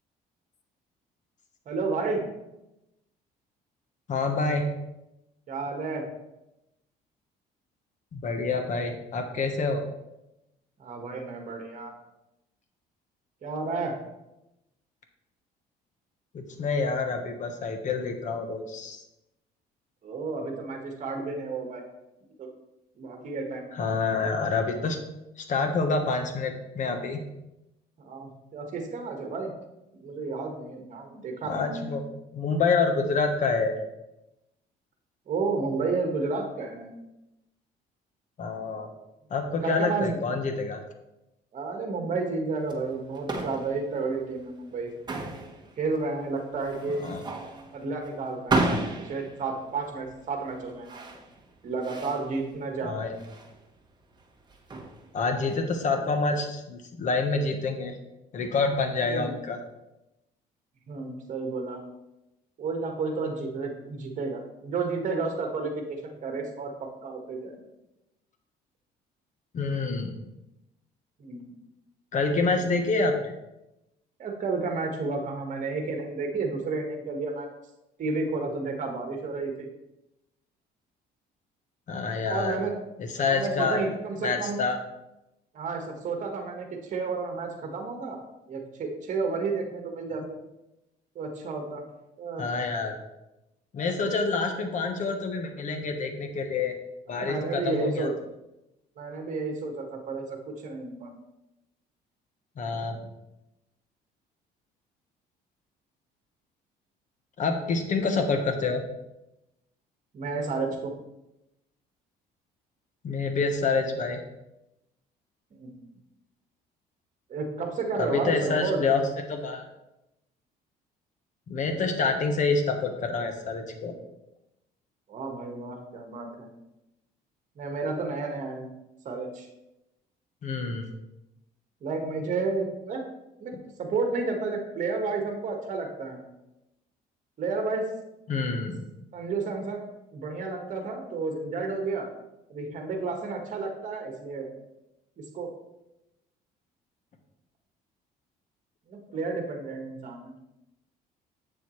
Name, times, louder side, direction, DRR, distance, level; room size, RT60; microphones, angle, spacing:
voice 1, 1.6-2.3 5.5-6.1 10.8-11.9 13.4-14.0 20.0-21.8 22.4-22.5 22.9-23.7 28.0-29.5 29.9-32.0 35.3-37.0 39.6-40.2 41.5-44.9 45.8-47.1 47.7-48.7 49.0-51.1 51.6-53.1 59.0-59.3 60.9-61.8 62.6-67.6 71.2-71.4 72.4-72.6 74.2-77.5 78.0-79.7 82.2-82.8 83.2-84.6 85.5-88.2 88.5-90.4 91.1-91.8 92.2-92.5 94.0-94.1 97.1-98.1 99.0-101.1 110.1-110.9 115.6-115.7 117.3-118.8 125.1-126.5 127.5-128.7 129.0-129.5 131.8-133.0 133.4-136.2 137.4-137.9 139.1-139.9 140.1-142.1 142.5-144.5 145.2-145.5 148.9-150.3, right 4 dB, 50° right, 3 dB, 1.6 m, -31 dB
voice 2, 4.1-4.6 8.1-9.8 16.3-19.0 23.7-25.0 25.4-27.2 31.4-32.0 32.3-33.7 38.4-38.9 39.3-40.8 47.0-47.2 52.8-53.2 55.1-58.0 58.3-59.6 69.5-70.2 72.1-73.3 81.9-82.6 83.0-83.8 84.2-84.8 92.4-92.9 93.7-96.8 97.1-98.1 102.6-103.0 107.4-108.8 113.0-114.2 118.0-119.0 119.3-119.6 121.5-123.9 130.4-130.9 138.3-138.8, left 4 dB, 45° left, 5 dB, 1.2 m, -27 dB
sound 1, 42.6-55.6, right 2 dB, 25° right, 1.3 m, -34 dB
8.0 x 7.1 x 3.2 m, 0.92 s
cardioid pair, 110°, 17 cm